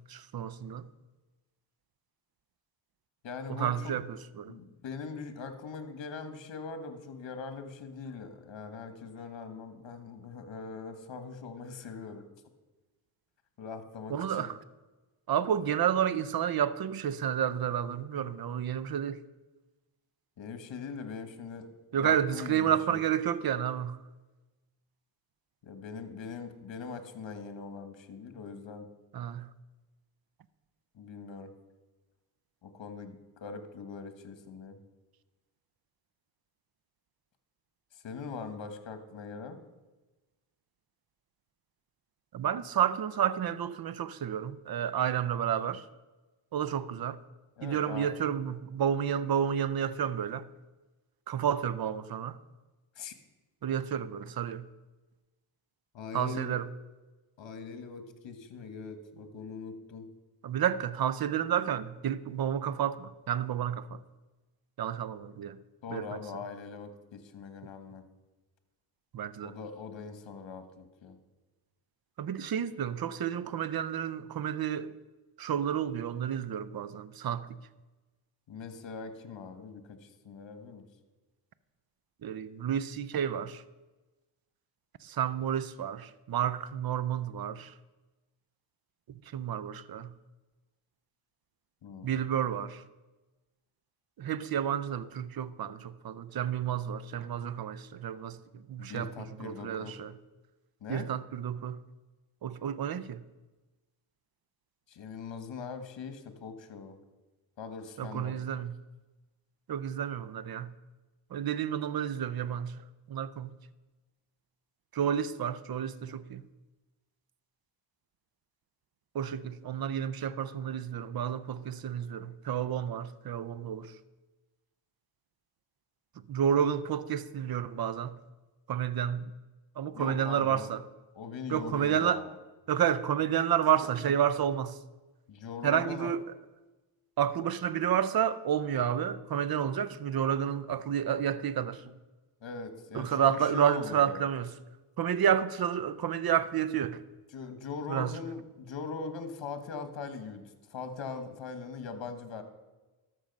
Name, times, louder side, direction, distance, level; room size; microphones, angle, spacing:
voice 1, 0.1-0.9 3.5-4.5 14.1-14.5 15.3-19.2 21.9-24.0 29.1-29.5 42.3-45.8 46.5-47.2 47.6-50.4 51.3-52.4 53.6-54.7 56.1-56.7 60.4-64.0 64.8-65.6 65.9-66.0 69.1-69.6 72.2-74.9 75.4-77.5 82.2-83.6 85.0-87.7 89.3-90.1 92.0-92.8 94.2-98.4 98.7-100.1 100.9-101.8 102.4-103.2 108.0-108.7 109.7-110.7 111.3-112.7 113.1-113.5 114.9-116.4 119.1-123.9 126.3-128.2 128.7-129.3 129.8-130.8 131.5-132.2 132.7-134.8 135.6-136.2 137.2-141.8 142.9-144.5 145.0-147.0 147.9-148.1, right 9 dB, 50° right, 0.6 m, -30 dB
voice 2, 3.2-3.9 4.5-12.2 13.6-14.5 20.4-21.7 21.9-23.1 25.6-28.9 30.9-31.5 32.6-34.8 37.9-39.6 47.6-48.1 53.0-53.1 55.9-56.6 57.4-60.1 65.8-68.0 69.4-71.1 78.5-80.8 91.8-92.2 98.8-100.0 100.8-101.1 104.9-107.0 107.6-108.4 129.9-130.8 131.1-132.4 135.3-136.1 142.4-144.3 147.3-150.4 150.7-152.4, left 5 dB, 60° left, 1.4 m, -41 dB
13.0 x 6.4 x 5.3 m
cardioid pair, 80°, 50 cm